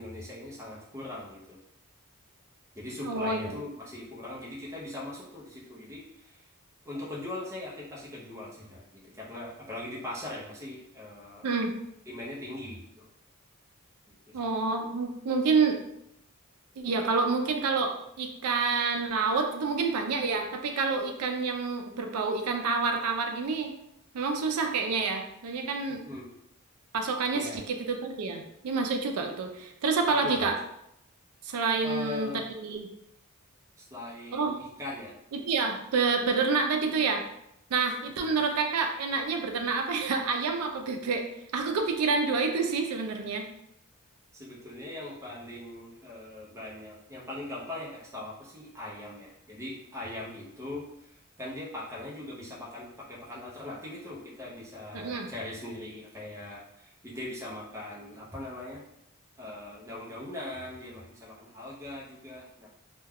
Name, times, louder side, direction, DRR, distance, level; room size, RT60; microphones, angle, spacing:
voice 1, 0.0-1.6 2.7-6.4 6.8-11.5 12.1-13.1 14.1-14.5 25.9-26.3 27.3-27.6 30.1-30.5 31.8-32.5 33.8-35.1 38.2-38.4 44.3-58.8 59.4-62.7, left 1 dB, 15° right, -5 dB, 0.6 m, -40 dB
voice 2, 3.0-3.4 11.4-11.7 14.3-15.8 16.8-23.7 24.1-26.1 26.9-30.5 31.4-32.9 34.3-34.6 35.3-37.2 37.7-41.2 41.5-43.4 54.9-55.3, right 4 dB, 80° right, 4 dB, 0.4 m, -28 dB
2.3 x 2.2 x 3.4 m, 0.80 s
head